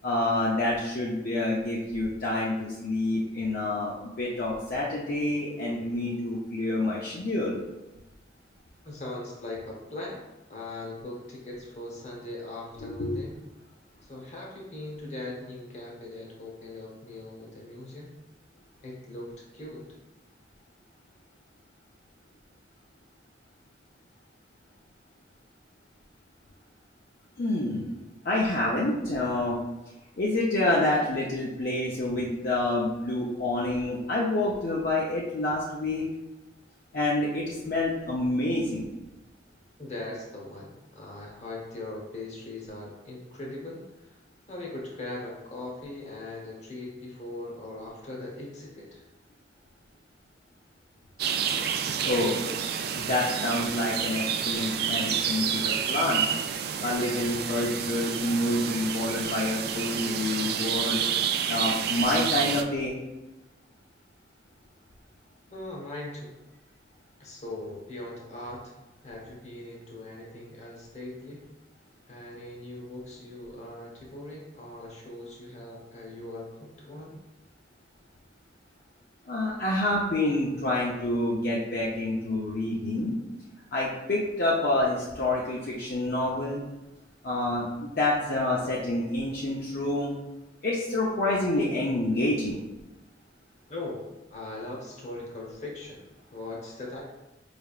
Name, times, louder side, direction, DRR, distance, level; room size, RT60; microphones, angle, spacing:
voice 1, 0.0-7.6 12.8-13.2 27.4-27.8 28.2-29.6 30.2-36.1 36.9-38.9 52.1-52.5 52.9-56.3 56.8-61.0 61.5-63.0 79.3-83.2 83.7-86.6 87.2-90.1 90.6-92.6, left 2 dB, 55° left, -5 dB, 0.6 m, -28 dB
voice 2, 8.8-10.2 10.5-13.4 14.0-18.1 18.8-19.9 39.8-44.2 44.5-49.0 65.5-66.4 67.2-68.7 69.0-71.4 72.1-77.2 93.7-94.0 94.3-96.0 96.3-97.0, left 2 dB, 40° left, -2 dB, 1.0 m, -40 dB
sound 1, 51.2-62.6, right 7 dB, 60° right, 0.3 m, -29 dB
4.7 x 3.3 x 2.4 m, 1.0 s
head